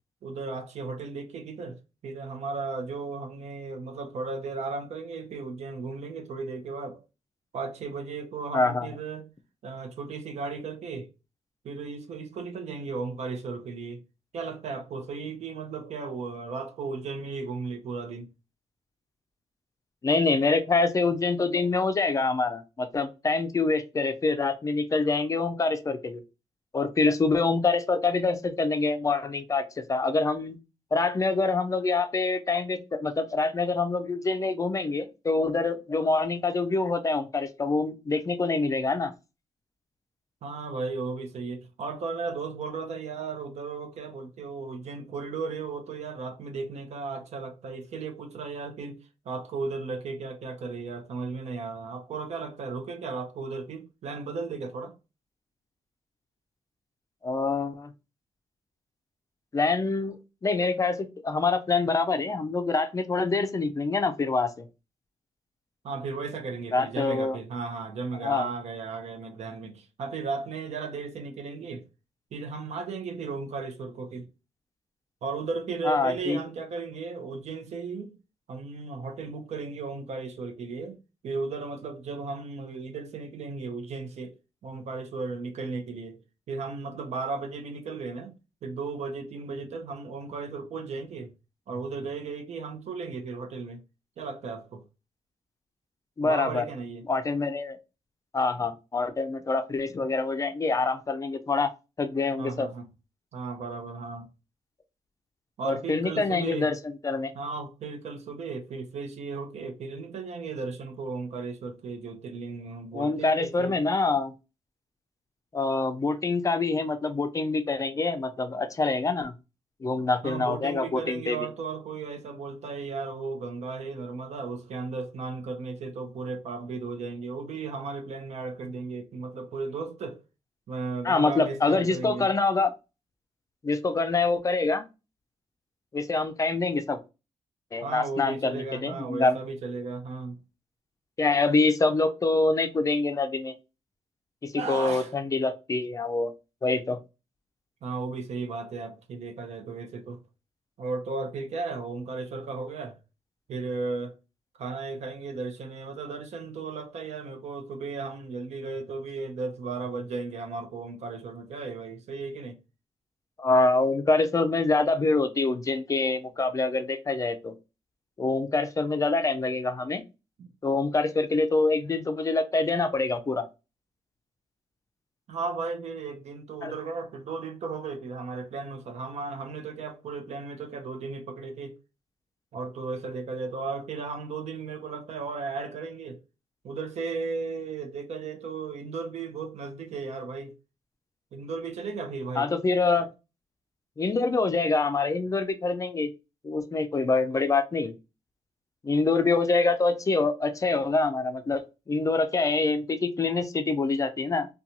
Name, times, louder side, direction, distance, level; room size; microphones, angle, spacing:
voice 1, 0.2-1.8 2.0-7.0 7.5-9.2 9.6-11.1 11.6-14.0 14.3-18.3 40.4-54.9 65.8-71.8 72.3-74.3 75.2-78.2 78.5-81.0 81.2-84.3 84.6-86.2 86.5-88.3 88.6-91.3 91.7-93.8 94.2-94.8 96.2-97.0 102.4-102.8 103.3-104.3 105.6-106.7 107.3-113.7 120.2-130.2 130.7-132.3 137.8-140.4 144.6-145.1 147.8-150.2 150.8-153.0 153.5-154.1 154.6-162.6 170.4-170.5 175.3-181.8 182.5-186.2 186.6-190.5 191.3-192.5 193.0-193.1, right 4 dB, 75° right, 0.6 m, -35 dB
voice 2, 8.5-8.9 20.0-26.2 26.7-29.6 29.9-30.6 30.9-39.1 57.2-57.9 59.5-60.2 60.4-64.6 66.7-67.4 68.2-68.5 75.8-76.4 96.2-96.6 97.1-97.8 98.3-101.7 102.0-102.7 105.6-106.7 107.0-107.3 112.9-114.3 115.5-119.3 119.8-121.5 131.0-132.7 133.6-134.8 135.9-137.0 137.7-139.4 141.2-143.5 144.4-146.3 146.6-147.0 163.4-167.5 168.2-170.0 170.6-173.4 176.6-176.7 192.4-193.1 194.0-196.1 196.4-197.9 198.8-201.6 201.9-204.5, left 3 dB, 30° left, 0.4 m, -25 dB
2.5 x 2.2 x 2.8 m
cardioid pair, 100°, 11 cm